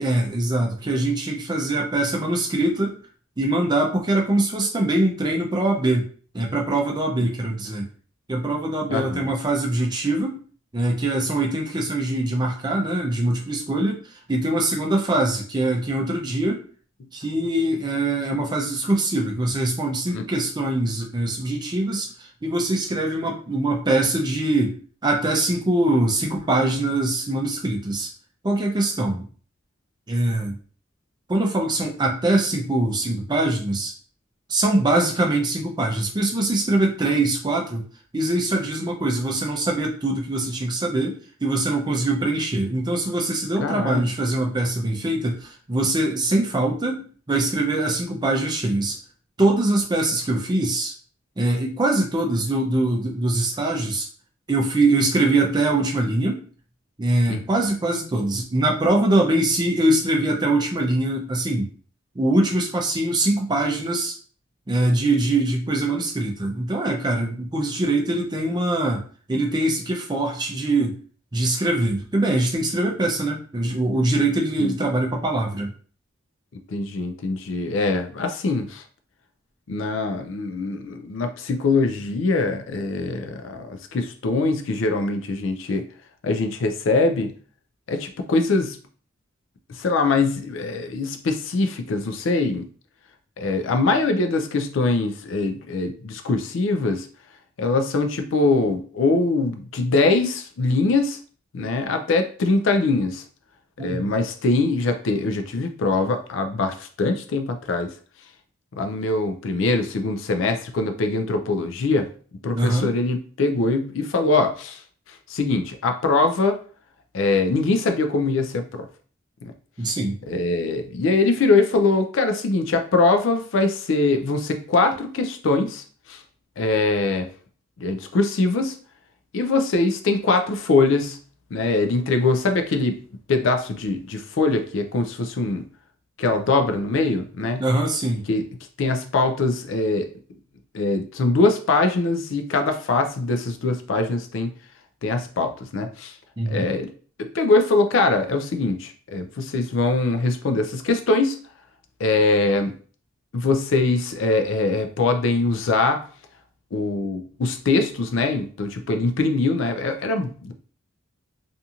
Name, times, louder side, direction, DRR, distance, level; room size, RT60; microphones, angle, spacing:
voice 1, 0.0-3.0 3.4-6.1 6.3-7.9 8.3-10.4 10.7-14.0 14.3-16.6 17.1-28.1 28.4-29.3 30.1-30.6 31.3-33.9 34.5-37.9 38.1-49.0 49.4-50.9 51.4-54.1 54.5-56.4 57.0-61.7 62.2-64.2 64.7-71.0 71.3-75.7 103.8-104.0 112.5-112.9 119.8-120.2 137.6-138.2 146.4-146.7, right 2 dB, 20° right, 1 dB, 0.5 m, -23 dB
voice 2, 8.9-9.3 20.1-20.2 43.6-44.1 57.3-57.4 74.6-74.7 76.7-78.8 79.7-85.8 86.2-87.3 87.9-88.8 89.7-92.6 93.4-97.1 97.6-101.2 101.5-103.2 103.8-107.9 108.8-112.1 112.4-114.8 115.3-116.6 117.1-118.9 119.4-119.5 120.3-126.2 126.6-127.3 127.8-128.8 129.3-131.2 131.5-133.0 133.3-135.6 136.2-137.6 138.3-138.4 138.8-140.1 140.7-144.5 145.0-146.1 146.5-146.9 147.2-151.4 152.0-152.7 153.3-156.0 156.7-160.5, left 3 dB, 65° left, 6 dB, 0.4 m, -22 dB
2.8 x 2.5 x 2.3 m, 0.42 s
head